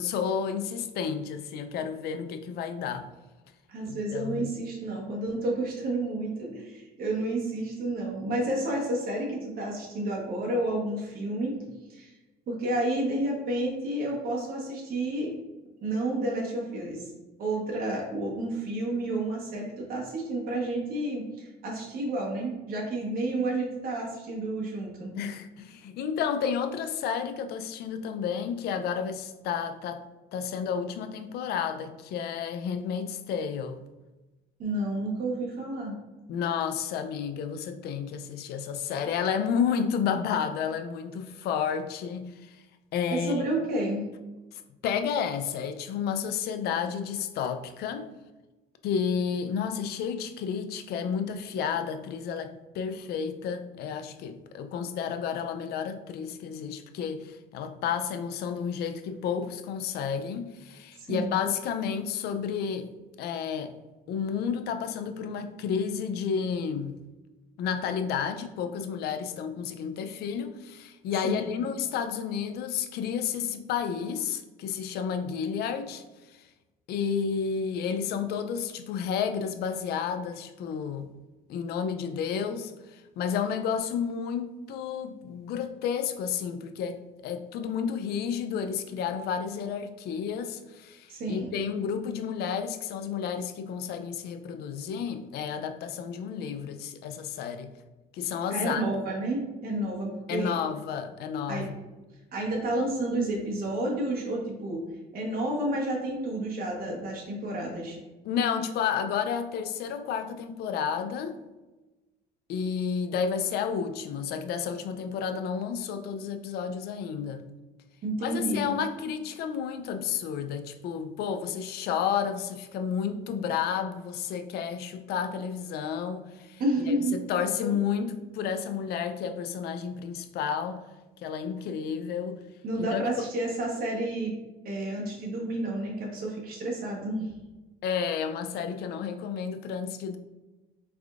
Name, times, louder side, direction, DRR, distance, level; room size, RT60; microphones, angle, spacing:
voice 1, 0.0-3.1 3.9-4.5 25.2-30.0 30.3-33.8 36.3-42.6 42.9-43.5 44.5-48.1 48.8-62.9 63.2-63.7 64.1-67.0 67.6-76.5 76.9-81.1 81.5-97.7 98.1-98.8 100.3-101.7 108.3-111.4 112.5-117.5 118.2-130.8 131.2-132.4 132.8-133.0 137.8-140.2, left 7 dB, 70° left, 8 dB, 0.4 m, -31 dB
voice 2, 3.7-11.6 11.9-12.1 12.5-15.3 15.8-17.0 17.4-25.1 34.6-35.9 43.1-44.0 61.0-61.3 71.2-71.5 91.1-91.5 98.5-100.5 101.5-101.7 102.3-104.8 105.1-108.0 118.0-118.7 126.6-127.2 127.6-127.7 132.6-134.3 134.6-137.4, right 1 dB, 60° right, -2 dB, 1.2 m, -30 dB
4.3 x 3.4 x 2.4 m, 1.1 s
cardioid pair, 110°, 17 cm